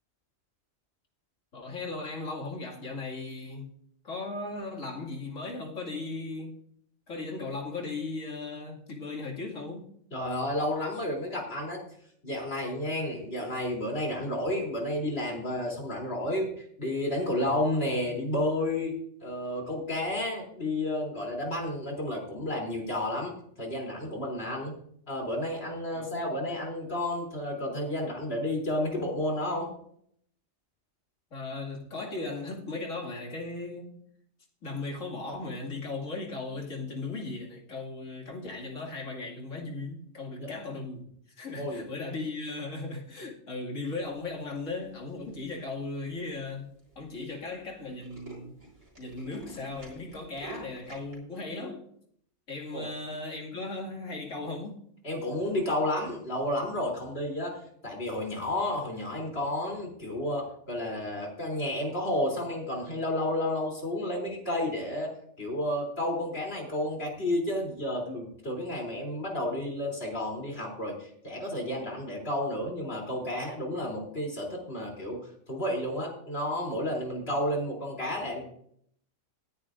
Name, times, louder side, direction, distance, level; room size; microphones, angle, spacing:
voice 1, 1.5-3.7 4.0-6.6 7.1-9.9 25.9-26.1 31.3-33.9 34.6-41.1 41.4-48.5 49.0-51.8 52.5-54.8, left 3 dB, 65° left, 2.6 m, -37 dB
voice 2, 10.1-11.8 12.2-18.9 19.2-24.8 25.1-29.7 40.4-40.5 41.5-41.8 52.7-52.9 55.0-57.6 57.8-65.1 65.4-78.5, left 1 dB, 45° left, 3.5 m, -31 dB
Tools, 45.1-45.5 46.1-46.2 46.5-46.6 46.8-47.0 47.3-47.4 47.7-51.2, right 2 dB, 65° right, 4.0 m, -47 dB
19.0 x 9.8 x 2.5 m
omnidirectional pair, 1.4 m